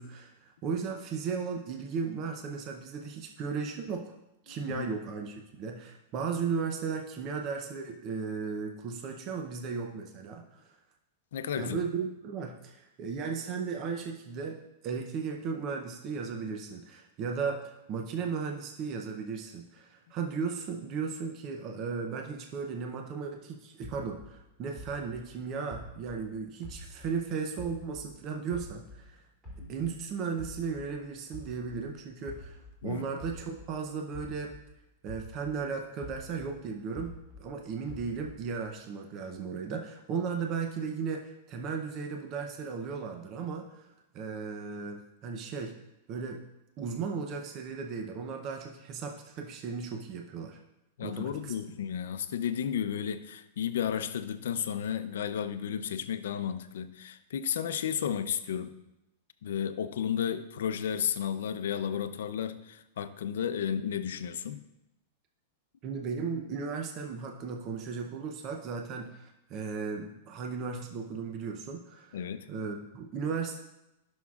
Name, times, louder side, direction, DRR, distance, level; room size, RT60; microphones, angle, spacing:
voice 1, 0.0-4.1 4.5-10.7 11.5-29.2 29.7-34.5 35.0-43.9 44.1-45.8 46.1-46.4 46.8-50.6 51.0-51.5 65.8-72.2 72.5-73.6, right 5 dB, 30° right, 3 dB, 0.6 m, -36 dB
voice 2, 4.5-4.9 11.3-11.8 29.6-29.7 32.8-33.1 51.0-58.7 59.4-64.6 72.1-72.5, left 8 dB, 80° left, 10 dB, 0.6 m, -33 dB
sound 1, 23.8-27.2 27.6-30.0 30.4-34.7 35.1-37.5 37.9-38.6, left 1 dB, 10° right, 2.6 m, -47 dB
15.0 x 6.2 x 2.4 m, 0.92 s
supercardioid pair, 170°, 0 cm